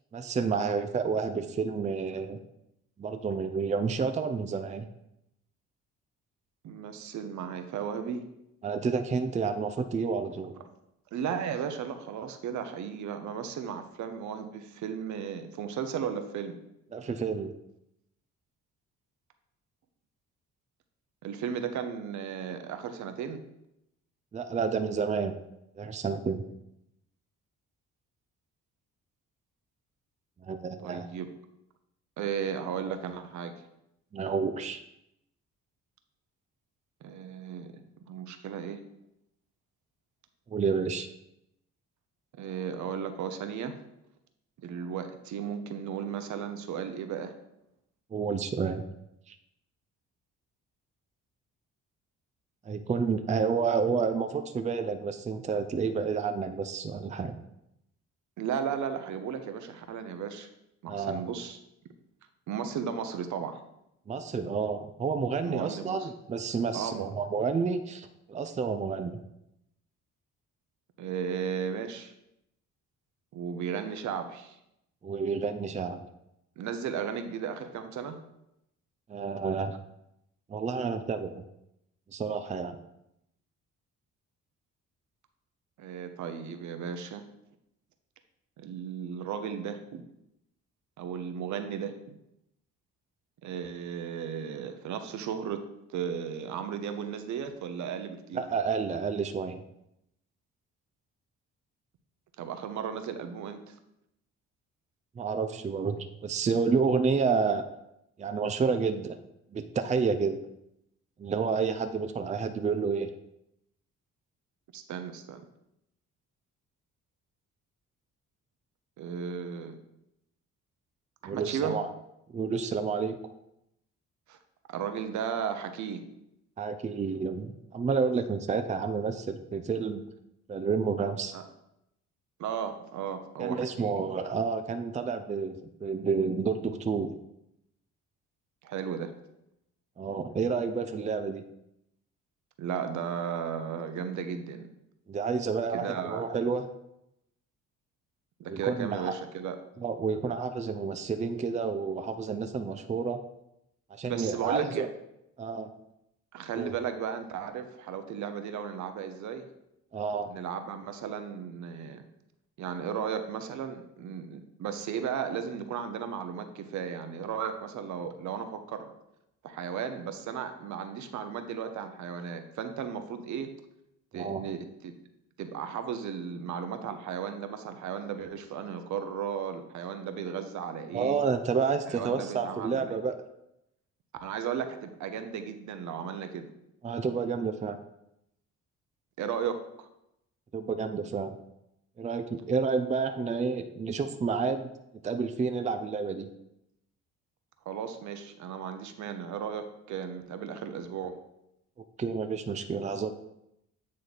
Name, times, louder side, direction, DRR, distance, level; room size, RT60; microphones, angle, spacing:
voice 1, 0.1-2.4 3.0-4.9 8.6-10.5 16.9-17.5 24.3-25.4 25.8-26.4 30.4-31.1 34.1-34.8 40.5-41.1 48.1-48.8 49.3-49.4 52.6-57.4 60.9-61.2 64.1-69.2 75.0-76.0 79.1-79.8 80.5-81.4 82.1-82.8 98.3-99.6 105.2-107.6 108.2-109.1 109.5-110.4 111.2-113.1 121.3-121.9 122.3-123.2 126.6-130.0 130.5-131.3 133.4-137.1 140.0-141.4 145.1-146.6 148.5-149.1 149.8-153.2 153.9-154.9 155.4-155.7 156.5-156.7 159.9-160.3 174.1-174.4 180.9-183.1 186.8-187.8 190.5-191.3 192.0-194.7 195.0-196.3 202.0-203.1, right 5 dB, 25° right, 8 dB, 0.4 m, -30 dB
voice 2, 6.6-8.2 11.1-16.6 21.2-23.4 30.8-31.3 32.2-33.5 37.0-37.7 38.1-38.8 42.4-43.7 44.6-47.4 58.4-60.5 60.8-61.6 62.5-63.6 65.4-66.1 66.7-67.1 71.0-72.1 73.3-74.6 76.6-78.2 85.8-87.2 88.6-90.0 91.0-92.2 93.4-95.6 95.9-98.4 102.4-103.8 114.7-115.4 119.0-119.8 121.2-121.8 124.3-124.4 124.7-126.0 131.3-131.4 132.4-133.9 138.6-139.1 142.6-144.7 145.7-146.2 148.4-149.6 154.0-154.9 156.3-159.5 160.3-162.0 162.6-168.9 169.4-173.5 174.1-174.9 175.4-181.2 181.9-182.9 184.2-186.5 189.2-189.9 197.7-201.2, right 7 dB, 70° right, 8 dB, 0.7 m, -35 dB
8.5 x 3.2 x 4.0 m, 0.82 s
cardioid pair, 90°, 30 cm